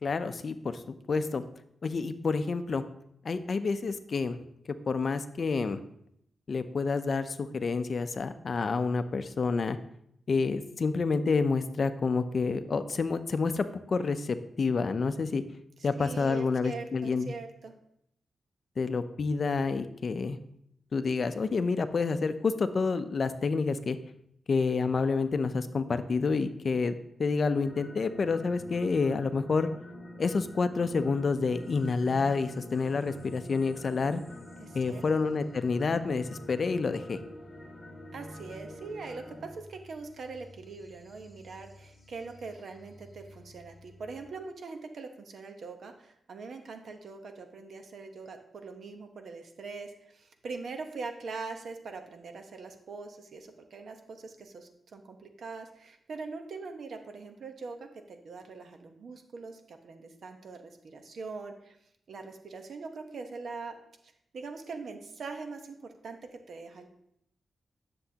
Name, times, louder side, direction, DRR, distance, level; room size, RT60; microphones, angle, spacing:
voice 1, 0.0-1.4 1.8-2.8 3.2-4.4 4.9-5.8 6.5-9.8 10.3-15.4 15.8-17.3 18.8-20.4 20.9-24.0 24.5-29.7 30.2-34.2 34.7-37.2, left 4 dB, 50° left, 11 dB, 0.5 m, -29 dB
voice 2, 15.8-17.7 34.6-35.0 38.1-61.8 62.1-63.8 64.3-66.9, right 4 dB, 70° right, 5 dB, 1.0 m, -42 dB
In Silence, 27.6-39.5, left 1 dB, 35° left, 1.1 m, -46 dB
sound 1, 31.5-44.3, equal, 10° right, 2.1 m, -55 dB
10.0 x 6.8 x 2.9 m, 0.74 s
wide cardioid pair, 105°, 0 cm